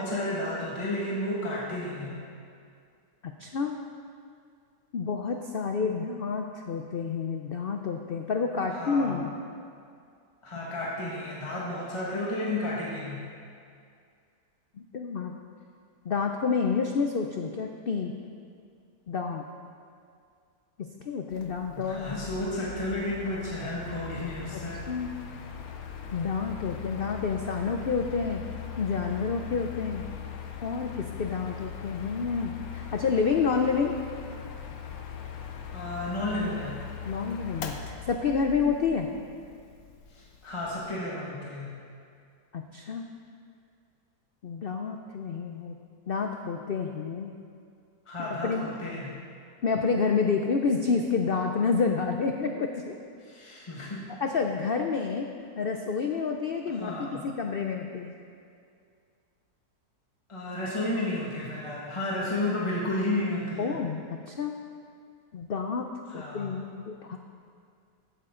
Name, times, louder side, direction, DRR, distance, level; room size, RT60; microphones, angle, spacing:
voice 1, 0.0-2.2 8.7-9.2 10.4-13.2 21.7-24.8 35.7-36.8 40.1-41.7 48.0-49.1 53.2-54.0 56.7-57.2 60.3-63.8 66.1-66.5, left 1 dB, 20° left, -5 dB, 1.6 m, -32 dB
voice 2, 3.4-3.8 4.9-9.3 11.0-11.1 14.8-15.3 16.0-18.1 19.1-19.4 20.8-22.1 24.9-25.1 26.1-28.4 28.8-30.0 30.6-34.0 37.1-37.7 38.1-39.1 42.5-43.1 44.4-45.8 46.1-47.3 48.2-48.7 49.6-53.0 54.2-55.3 55.6-58.1 63.6-64.6 65.3-65.9 66.1-67.2, left 5 dB, 85° left, 4 dB, 0.5 m, -29 dB
Mechanical fan, 21.3-41.0, left 7 dB, 65° left, 1.3 m, -41 dB
15.5 x 9.1 x 3.8 m, 2.3 s
omnidirectional pair, 1.8 m